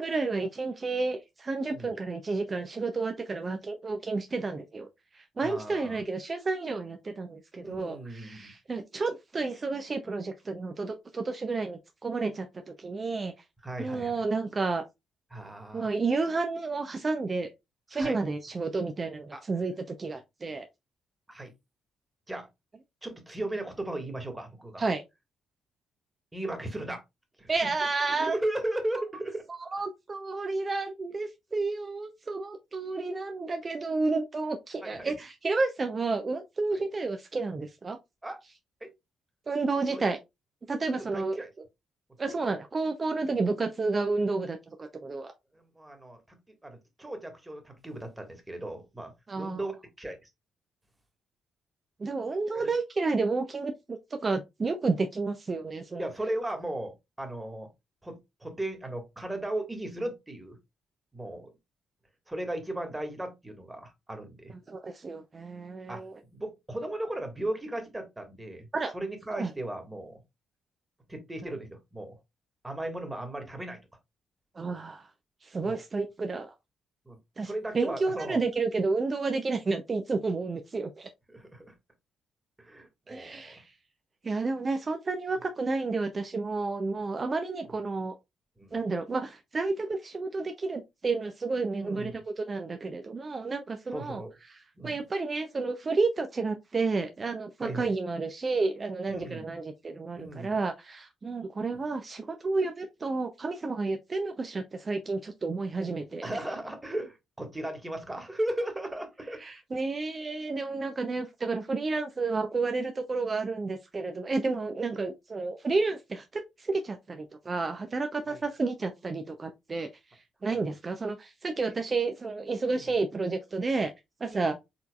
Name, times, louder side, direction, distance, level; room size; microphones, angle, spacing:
voice 1, 0.0-4.9 5.1-13.3 13.8-14.8 15.7-17.5 17.9-20.7 24.8-25.0 27.5-28.3 29.6-38.0 39.5-40.2 40.7-41.4 42.2-45.3 49.3-49.6 52.0-53.7 54.1-56.1 64.7-66.2 68.7-68.9 69.3-69.5 74.6-75.1 75.4-76.5 77.4-81.1 83.1-83.7 84.2-88.1 88.7-94.2 94.5-106.3 109.4-123.9 124.2-124.5, right 3 dB, 40° right, 0.7 m, -31 dB
voice 2, 5.4-6.0 7.6-8.5 13.6-14.2 15.3-15.9 17.9-18.2 19.3-19.4 21.3-21.5 22.3-22.5 23.0-24.8 26.3-27.0 27.4-27.7 28.1-29.4 34.8-35.1 36.7-36.8 38.2-38.4 38.8-38.9 39.8-40.0 40.9-41.5 45.5-46.4 46.6-50.3 52.5-52.7 56.0-57.7 58.0-60.6 61.1-61.5 62.3-64.5 65.9-66.0 66.3-68.7 68.9-70.2 71.1-72.2 72.6-73.8 75.6-75.7 77.0-78.4 81.3-81.7 82.6-83.5 88.6-88.8 91.8-92.2 93.9-94.3 94.8-95.0 97.6-97.9 99.1-99.5 100.1-100.5 106.2-109.4 110.7-110.9 118.3-118.4 120.5-120.6 122.7-122.8 124.3-124.5, right 1 dB, 15° right, 1.8 m, -36 dB
4.5 x 4.0 x 2.4 m
hypercardioid pair, 45°, 0 cm